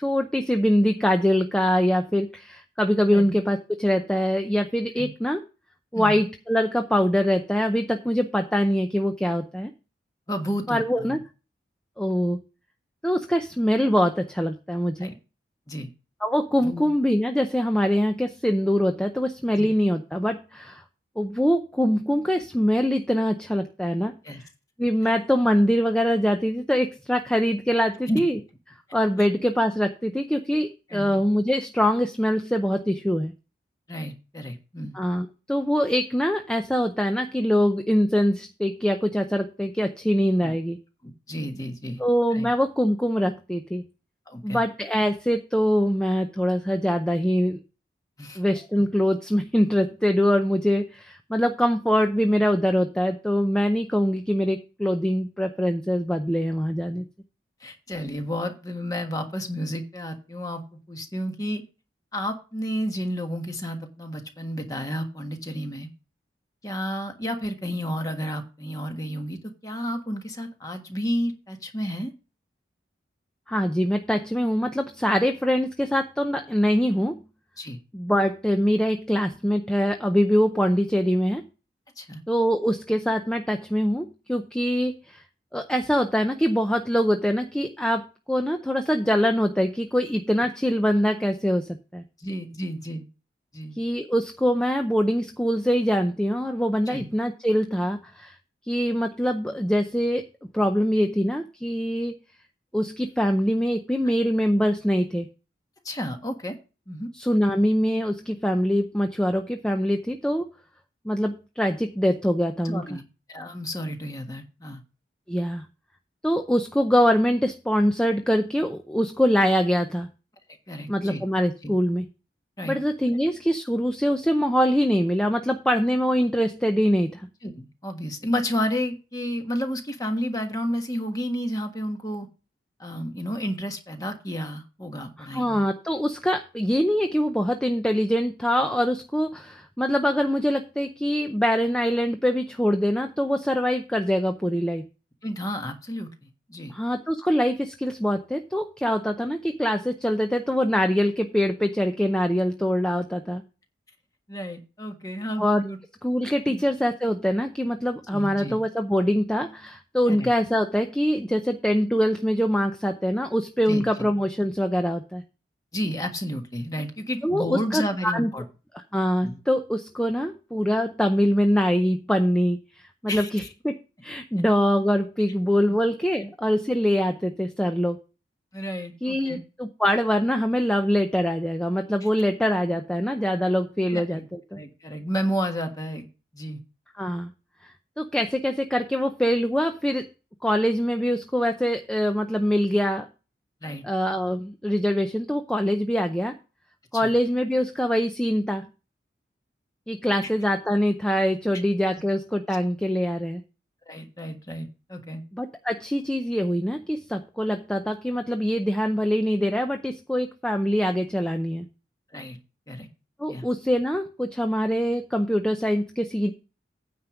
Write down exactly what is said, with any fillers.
छोटी-सी बिंदी काजल का, या फिर कभी-कभी उनके पास कुछ रहता है, या फिर हुँ, एक ना हुँ। व्हाइट कलर का पाउडर रहता है, अभी तक मुझे पता नहीं है कि वो क्या होता है। बभूत पर वो होता है। ना, ओह! तो उसका स्मेल बहुत अच्छा लगता है मुझे। राइट, जी। और वो वो कुमकुम भी ना, जैसे हमारे यहाँ के सिंदूर होता है तो वो स्मेली जी, नहीं होता, बट वो कुमकुम का स्मेल इतना अच्छा लगता है ना, यस। कि मैं तो मंदिर वगैरह जाती थी तो एक्स्ट्रा खरीद के लाती थी और बेड के पास रखती थी, क्योंकि अ, करेक्ट, मुझे स्ट्रॉन्ग स्मेल से बहुत इशू है। Right, correct. हुँ, हाँ, तो वो एक ना ऐसा होता है ना कि लोग इंसेंस स्टिक या कुछ ऐसा रखते हैं कि अच्छी नींद हुँ। आएगी। जी, जी, जी, तो मैं राइट, वो कुमकुम रखती थी। ओके। बट ऐसे तो मैं थोड़ा-सा ज़्यादा ही वेस्टर्न क्लोथ्स में इंटरेस्टेड हूँ, और मुझे मतलब कंफर्ट भी मेरा उधर होता है, तो मैं नहीं कहूँगी कि मेरे क्लोथिंग प्रेफरेंसेस बदले हैं वहाँ जाने से। चलिए, बहुत मैं वापस म्यूज़िक पे आती हूँ, आपको पूछती हूँ कि आपने जिन लोगों के साथ अपना बचपन बिताया पॉन्डिचेरी में, क्या या फिर कहीं और अगर आप कहीं और गई होंगी, तो क्या आप उनके साथ आज भी टच में हैं? हाँ जी, मैं टच में हूँ, मतलब सारे फ्रेंड्स के साथ तो न नहीं हूँ, जी, बट मेरा एक क्लासमेट है, अभी भी वो पॉन्डिचेरी में है। अच्छा, तो उसके साथ मैं टच में हूँ, क्योंकि अ, ऐसा होता है ना कि बहुत लोग होते हैं ना कि आपको ना थोड़ा-सा जलन होता है कि कोई इतना चिल बंदा कैसे हो सकता है। जी, जी, जी, जी, कि उसको मैं बोर्डिंग स्कूल से ही जानती हूँ, और वो बंदा जी, इतना चिल था कि मतलब जैसे प्रॉब्लम ये थी ना कि उसकी फैमिली में एक भी मेल मेंबर्स नहीं थे। अच्छा, ओके, हुँ, हुँ, सुनामी में उसकी फैमिली, मछुआरों की फैमिली थी, तो मतलब ट्रेजिक डेथ हो गया था सॉरी, उनका। I am sorry to here that, हाँ, या तो उसको गवर्नमेंट स्पॉन्सर्ड करके उ उसको लाया गया था, करेक्ट, करेक्ट, मतलब जी, हमारे जी, स्कूल में। But right, the thing is कि शुरू से उसे माहौल ही नहीं मिला, मतलब पढ़ने में वो इंटरेस्टेड ही नहीं था। जी, ऑब्वियसली मछुआरे के मतलब उसकी फैमिली बैकग्राउंड वैसी होगी ही नहीं जहाँ पे उनको अ, यू नो इंटरेस्ट पैदा किया होगा पढ़ाई में। हाँ, तो उसका ये नहीं है कि वो बहुत इंटेलिजेंट था, और उसको मतलब अगर मुझे लगता है कि बैरन आइलैंड पे भी छोड़ देना तो वो सर्वाइव कर जाएगा पूरी लाइफ। हाँ, एब्सोल्युटली, जी, हाँ, तो उसको लाइफ स्किल्स बहुत थे, तो क्या होता था ना कि क्लासेस चलते थे तो वो नारियल के पेड़ पे चढ़ के नारियल तोड़ रहा होता था। राइट, ओके, हाउ और क्यूट। स्कूल के जी, टीचर्स ऐसे होते हैं ना कि मतलब जी, हमारा जी, तो वैसा बोर्डिंग था, तो करेक्ट, उनका ऐसा होता है कि जैसे टेंथ ट्वेल्थ में जो मार्क्स आते हैं ना, उस पे जी, उनका जी, प्रमोशंस वगैरह होता है। जी, एब्सोल्युटली, राइट क्योंकि तो उसका बोर्ड्स आर वेरी कान पू इंपॉर्टेंट। हाँ, हुँ। तो उसको ना पूरा तमिल में नाई, पन्नी, मतलब कि डॉग और पिग बोल-बोल के और उसे ले आते थे सर लोग राइट, ओके, कि तू पढ़ वरना हमें लव लेटर आ जाएगा। मतलब वो लेटर आ जाता है ना, ज़्यादा लोग फेल हो करेक्ट, जाते हैं तो। करेक्ट, करेक्ट, मेमो आ जाता है। जी, हाँ, तो कैसे-कैसे करके वो फेल हुआ, फिर कॉलेज में भी उसको वैसे अ, मतलब मिल गया राइट, अ, रिजर्वेशन, तो वो कॉलेज भी आ गया। अच्छा, कॉलेज में भी उसका वही सीन था कि क्लासेस आता नहीं था, एचओडी जाके उसको टाँग के ले आ रहे हैं। Right, right, right, okay, but अच्छी चीज़ ये हुई ना कि सबको लगता था कि मतलब ये ध्यान भले ही नहीं दे रहा है, बट इसको एक फैमिली आगे चलानी है। राइट, करेक्ट, तो या, उसे ना कुछ हमारे कंप्यूटर साइंस के सीन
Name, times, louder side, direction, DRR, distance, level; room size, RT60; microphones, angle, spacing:
voice 1, 0.0-5.4 5.9-9.7 10.7-11.2 12.0-12.4 13.0-15.1 16.2-20.8 21.2-24.1 24.8-28.4 28.9-33.3 34.9-40.8 42.0-43.8 44.4-47.6 48.4-57.0 73.5-77.2 77.9-81.4 82.3-85.2 85.5-88.0 88.3-92.0 93.8-98.3 98.7-100.3 100.5-102.2 102.7-105.3 107.2-110.5 111.0-113.0 115.3-115.6 116.2-120.1 120.9-122.1 122.6-127.3 135.2-144.8 146.7-153.4 155.4-155.6 156.0-165.2 167.2-168.3 168.9-172.6 173.0-173.8 174.0-178.0 179.0-184.6 187.0-187.3 188.0-190.0 190.4-193.1 193.8-196.3 196.9-198.6 199.9-203.4 205.3-211.7 213.2-216.3, equal, 5° left, 4 dB, 0.6 m, -23 dB
voice 2, 10.3-11.2 15.0-15.1 15.7-15.9 16.6-16.9 19.5-19.7 24.2-24.4 28.1-28.2 29.2-29.3 30.9-31.2 33.9-35.0 40.4-40.5 41.0-42.0 42.3-42.5 44.3-44.6 48.2-48.4 57.6-61.6 62.1-65.9 66.6-72.1 77.6-77.8 82.0-82.2 92.2-93.0 93.5-93.8 96.9-97.1 104.0-104.1 105.8-106.6 106.9-107.1 112.6-114.8 120.7-121.2 121.6-121.7 122.6-122.8 123.1-123.2 127.4-132.3 132.8-135.6 145.2-146.7 154.3-155.8 156.5-156.6 158.1-158.6 160.1-160.3 163.7-164.1 165.7-168.4 169.2-169.4 173.1-173.3 175.7-175.8 178.5-179.4 182.0-182.1 183.9-184.3 184.6-186.0 186.3-186.6 193.6-193.8 196.9-197.1 203.9-205.2 212.1-212.4 212.7-212.9 213.3-213.5, equal, 20° left, 5 dB, 1.5 m, -31 dB
9.4 x 5.1 x 7.1 m, 0.32 s
head